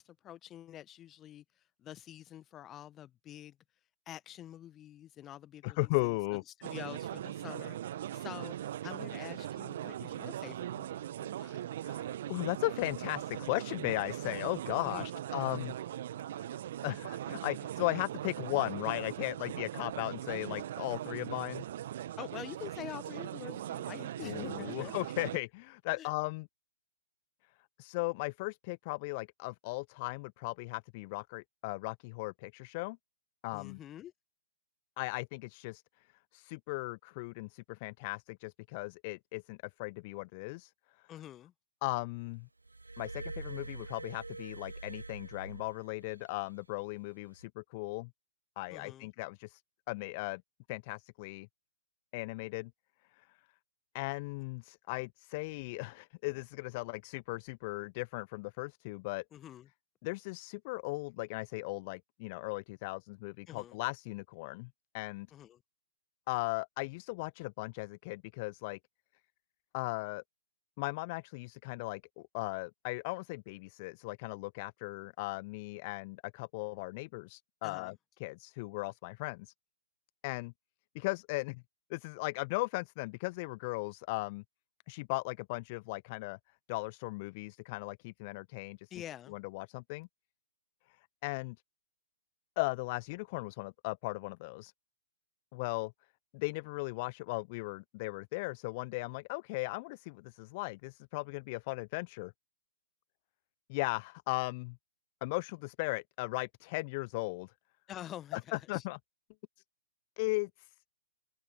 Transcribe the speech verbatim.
approaching, that's usually the season for all the big action movies and all the big releases of Oh. studios for the summer. So, I'm gonna ask you, what is your favorite movie? Ooh, that's a fantastic question, may I say. Oh gosh. Um I so I have to pick one, right? I can't, like, be a cop out and say, like, all three of mine? Oh, well, you can say all three of yours, it's all right. Ooh, okay. That, um so my first pick probably, like, of all time would probably have to be Rockri uh, Rocky Horror Picture Show. Um Mhm. I I think it's just super crude and super fantastic just because it isn't afraid to be what it is. Mhm. Um, my second favorite movie would probably have to be, like, anything Dragon Ball related, um, the Broly movie was super cool. I I Mhm. think that was just ama uh, fantastically animated. And I'd say this is gonna sound, like, super, super different from the first two, but Mhm. there's this super old, like and I say old, like, you know, early two thousands movie called The Mhm. Last Unicorn, and, Mhm. uh, I used to watch it a bunch as a kid because, like, uh, my mom actually used to kinda, like, w uh, I I don't wanna say babysit, so, like, kinda look after, uh, me and a couple of our neighbors' uh, Uh-huh. kids who were also my friends. And because and this is, like, of no offense to them, because they were girls, um, she bought, like, a bunch of, like, kinda dollar store movies to kinda, like, keep them entertained just in case we Yeah. wanted to watch something. And, uh, The Last Unicorn was one of a part of one of those. Well, they never really watched it while we were they were there, so one day I'm like, "Okay, I wanna see what this is like. This is probably gonna be a fun adventure." Yeah, um, emotional despair at a ripe ten years old. Oh my gosh. It's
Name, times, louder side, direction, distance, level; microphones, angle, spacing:
voice 1, 0.0-3.6 4.1-6.1 6.6-11.7 14.9-15.1 22.2-25.1 25.9-26.1 33.5-34.1 41.1-41.5 48.7-49.1 59.3-59.7 63.5-63.8 65.3-65.6 77.6-78.0 88.9-89.4 107.9-108.8, left 12 dB, 20° left, 1.1 m, -47 dB
voice 2, 5.6-6.4 11.8-15.7 16.3-16.5 16.8-21.6 24.2-26.5 27.8-33.0 33.4-33.8 35.0-35.8 36.3-40.7 41.8-42.5 43.0-48.1 48.6-49.6 49.9-50.4 50.7-51.5 52.1-52.7 53.2-53.3 53.9-59.2 60.0-65.3 66.3-68.8 69.7-70.2 70.8-77.9 78.2-79.5 80.2-80.5 80.9-81.6 81.9-84.4 84.9-86.4 86.7-88.9 89.3-90.1 91.2-91.6 92.6-94.7 95.5-95.9 96.3-102.3 103.7-104.8 105.2-107.5 108.5-109.0 110.2-110.7, left 25 dB, 40° left, 0.5 m, -37 dB
sound 1, 6.6-25.4, right 11 dB, 50° right, 1.3 m, -40 dB
Glass, 42.7-46.3 47.2-47.4, right 3 dB, 85° right, 0.5 m, -45 dB
figure-of-eight pair, 120°, 0 cm